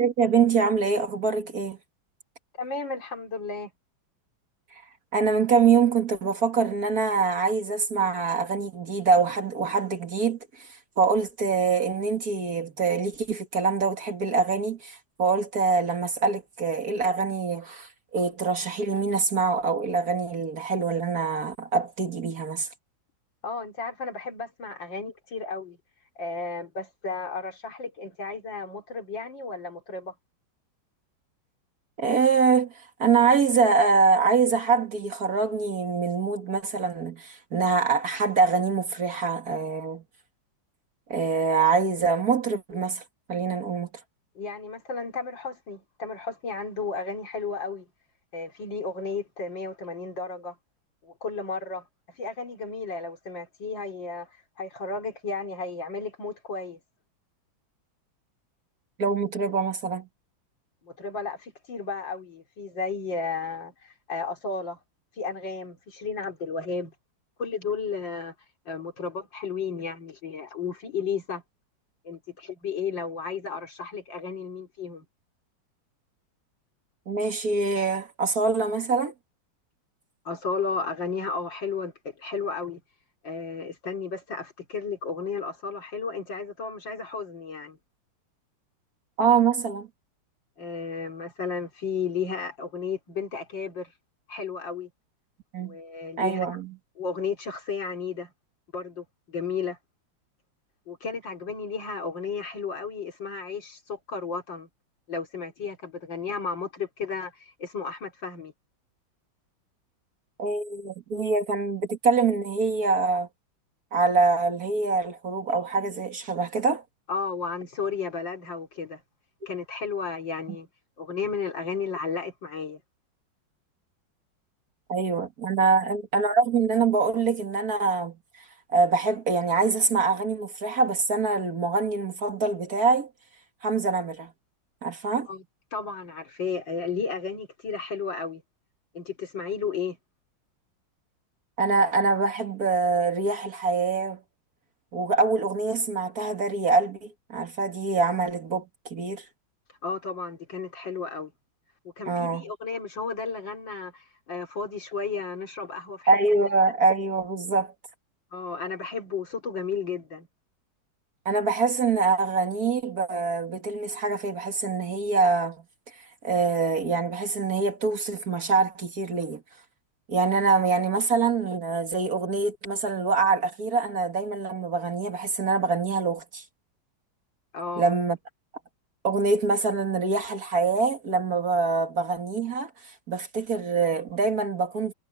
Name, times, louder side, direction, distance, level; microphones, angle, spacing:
voice 1, 0.0-1.8 5.1-10.7 11.0-22.7 32.0-32.7 33.0-40.0 41.1-43.0 43.3-43.9 59.0-60.1 77.1-79.1 89.2-89.9 95.5-95.8 96.2-96.7 110.4-113.3 113.9-116.8 124.9-128.2 128.7-133.1 133.6-134.3 134.8-135.3 141.6-144.2 144.9-148.6 148.9-149.2 152.1-152.4 156.1-157.7 161.3-165.6 166.2-169.4 170.1-176.4 177.8-178.2 179.0-182.7 183.1-184.9, right 4 dB, 50° right, 2.3 m, -24 dB
voice 2, 2.6-3.7 23.4-25.8 26.2-30.1 44.4-47.9 48.3-50.6 51.0-56.8 60.8-64.8 65.2-66.9 67.4-68.3 68.7-71.4 72.0-75.1 80.3-82.8 83.2-87.8 90.6-93.9 94.3-94.9 95.6-96.6 97.0-98.3 98.7-99.8 100.9-104.7 105.1-108.5 117.1-119.0 119.5-120.7 121.0-122.8 135.3-135.4 135.7-138.4 138.9-140.0 149.8-151.3 151.8-156.1 158.3-160.3 177.5-177.9, left 5 dB, 65° left, 3.9 m, -33 dB
omnidirectional pair, 2.2 m